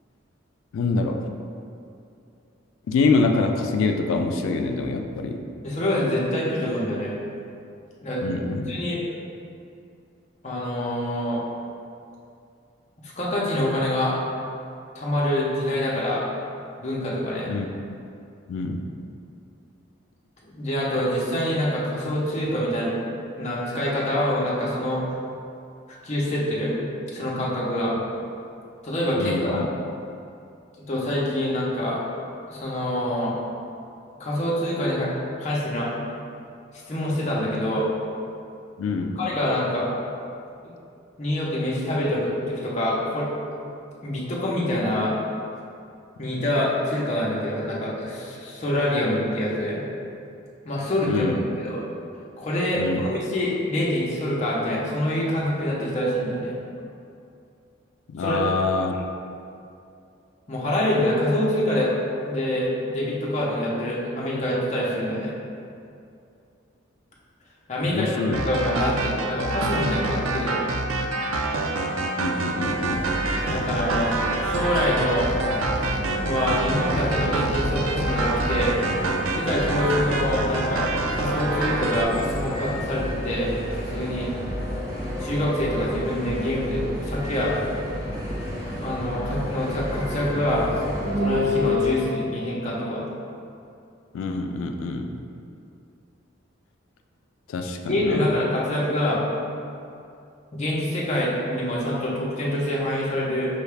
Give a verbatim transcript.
なんだろう。ゲームだから稼げるとか面白いよね、でもやっぱり。でそれはね、絶対いいと思うんだよね。だ普うん。通に、あのー付加価値にお金が貯まる時代だから、文化とかね。うん。うん。で、あと実際になんか仮想通貨みたいな使い方をなんかその普及してってる、その感覚が。例えば、ケンが、うん。と最近なんか、その仮想通貨には関しての質問してたんだけど、うん。彼がなんかニューヨークで飯食べた時とか、これ、ビットコインみたいな似た通貨があるんだけど、なんかソラリアムってやつで、まあソルって呼ぶんだうん。けど、これ、このうん。飯れいてんいちソルかみたいな、そういう感覚だった人らしいんだよね。それで、ああ、もう払えるんだよ。仮想通貨で、で、デビットカードもやってる、アメリカやってたりするんだよね。アメリカちょっと面白い。違うかなっていうのは、なんかパスみたいな感覚で、うんうんなんかあの、将来のは日本だけの現実を持つんじゃなくて、世界共有のなんか仮想通貨がパソコン化されてて、普通に中学生とか自分でゲームで酒やあのの活躍がその日のジュースに変換とか、うんうんうん。確かゲームの中にね。の活躍が現実世界にもちゃんと特典として反映されてる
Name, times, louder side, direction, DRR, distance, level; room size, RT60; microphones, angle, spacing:
voice 1, 0.7-1.2 2.9-5.4 8.2-8.7 17.5-17.7 18.5-18.8 29.2-29.7 38.8-39.2 51.1-51.4 52.8-53.1 58.1-58.9 67.8-68.4 72.2-73.1 94.1-95.1 97.5-98.3, left 3 dB, 85° left, 4 dB, 0.3 m, -25 dB
voice 2, 5.6-7.1 8.0-8.3 8.7-9.0 10.4-11.4 13.2-14.2 14.9-16.2 16.8-17.5 20.4-23.0 23.4-25.0 26.0-26.8 27.1-27.9 28.8-29.6 30.9-32.0 32.5-33.4 34.2-35.1 35.4-35.9 36.9-37.9 39.1-39.9 40.6-40.7 41.2-43.3 44.0-45.1 46.2-49.8 50.7-51.9 52.4-56.5 58.2-58.4 60.5-61.9 62.2-65.4 67.7-70.7 73.4-74.2 74.4-75.3 76.2-78.7 79.3-80.8 81.1-84.3 85.2-87.6 88.8-90.7 91.2-93.0 97.9-99.2 100.5-103.5, left 1 dB, 35° left, -5 dB, 0.7 m, -25 dB
sound 1, 68.3-82.0, right 2 dB, 90° right, 0.4 m, -27 dB
sound 2, 72.6-91.9, left 1 dB, 20° right, 0.5 m, -30 dB
5.5 x 2.3 x 3.3 m, 2.5 s
head